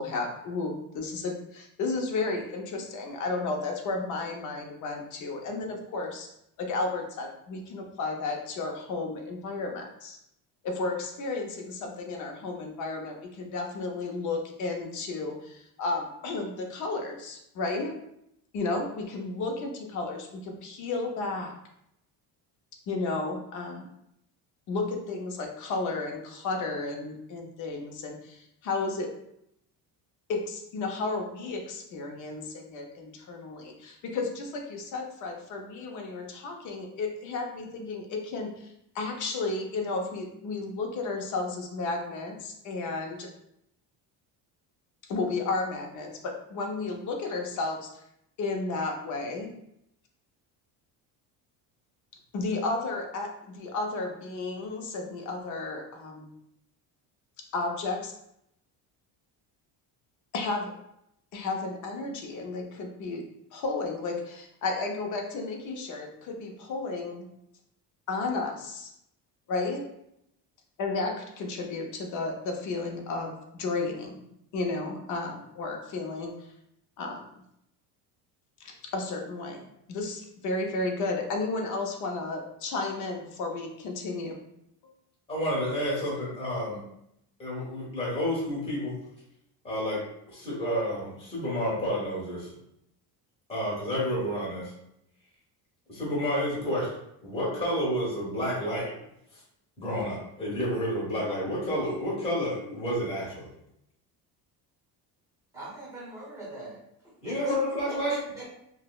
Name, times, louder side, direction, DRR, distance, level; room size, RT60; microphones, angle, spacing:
voice 1, 0.0-6.3 6.6-10.2 10.6-17.9 18.5-21.5 22.9-23.8 24.7-29.1 30.3-43.3 45.1-48.0 48.4-49.5 52.3-56.3 57.4-58.1 60.3-60.7 61.3-63.2 63.5-67.3 68.1-68.9 69.5-69.9 70.8-74.2 74.5-76.4 77.0-77.2 78.6-84.4 84.8-84.9, left 3 dB, 45° left, 2 dB, 0.6 m, -33 dB
voice 2, 85.3-86.8 87.4-89.0 89.6-90.0 90.3-92.5 93.5-94.7 95.9-96.9 97.2-98.9 99.8-103.5 107.2-108.1, equal, 15° left, -6 dB, 1.0 m, -30 dB
voice 3, 105.5-106.8 107.2-108.5, right 2 dB, 10° right, -6 dB, 0.8 m, -40 dB
4.7 x 2.1 x 2.3 m, 0.77 s
cardioid pair, 175°, 40 cm